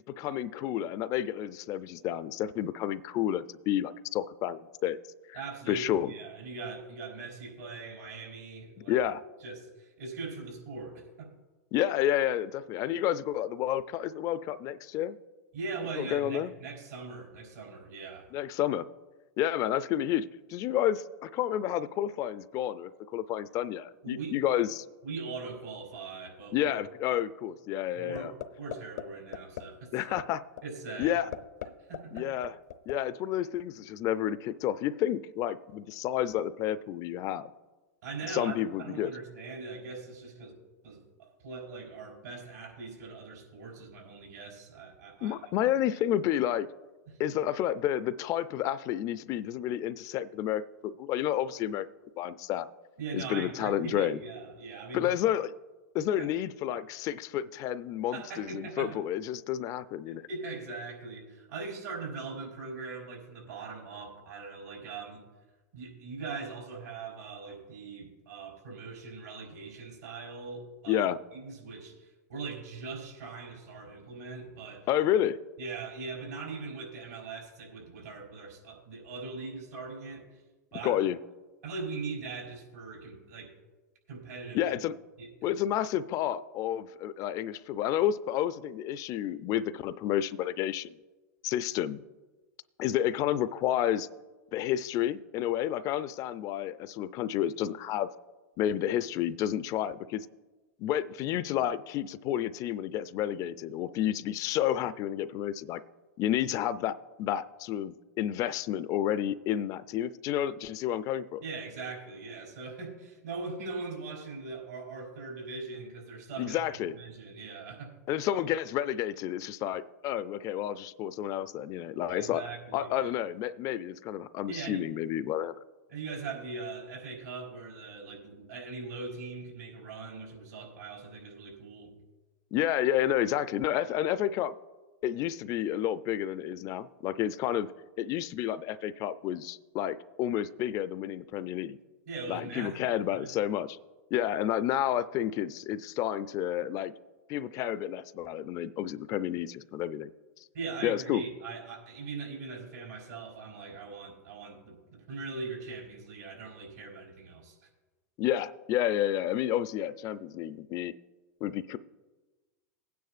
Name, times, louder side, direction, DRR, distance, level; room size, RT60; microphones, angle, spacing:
voice 1, 0.0-5.0 5.3-5.4 5.7-6.1 8.9-9.2 11.7-15.2 16.0-16.5 18.3-18.8 19.4-24.8 26.5-28.3 29.9-30.4 31.0-31.3 32.1-32.6 32.9-37.5 38.3-39.1 45.2-46.7 47.2-51.9 52.2-52.7 53.1-54.2 54.9-55.5 55.9-60.3 70.9-71.2 74.9-75.4 80.8-81.2 84.5-84.9 85.4-90.9 91.4-92.0 92.8-94.1 94.5-98.1 98.6-100.3 100.8-105.8 106.2-111.4 116.4-116.9 118.1-122.4 122.7-125.6 132.5-134.5 135.0-137.7 138.0-141.8 142.3-143.8 144.1-146.9 147.3-150.1 150.8-151.2 158.2-160.9 161.4-161.8, left 11 dB, 40° left, 14 dB, 0.4 m, -30 dB
voice 2, 5.3-9.0 9.4-11.3 15.5-18.3 24.0-24.5 25.0-26.7 28.0-30.0 30.6-31.2 31.9-32.3 38.0-40.6 40.8-45.6 47.1-47.2 53.0-55.1 56.0-56.3 58.1-59.0 60.3-65.2 65.7-71.0 71.3-74.9 75.6-80.3 80.7-81.0 81.6-83.5 84.1-84.7 85.2-85.3 111.4-116.6 116.9-118.0 122.2-123.1 124.5-124.8 125.9-131.9 142.1-143.3 150.5-157.6, right 4 dB, 80° right, -1 dB, 4.1 m, -41 dB
sound 1, 28.2-28.5 28.7-29.0 29.3-29.6 30.0-30.2 30.6-30.7 31.0-31.7 31.9-32.9, left 13 dB, 80° left, 0.7 m, -37 dB
19.0 x 9.3 x 2.5 m, 1.2 s
hypercardioid pair, 115°, 9 cm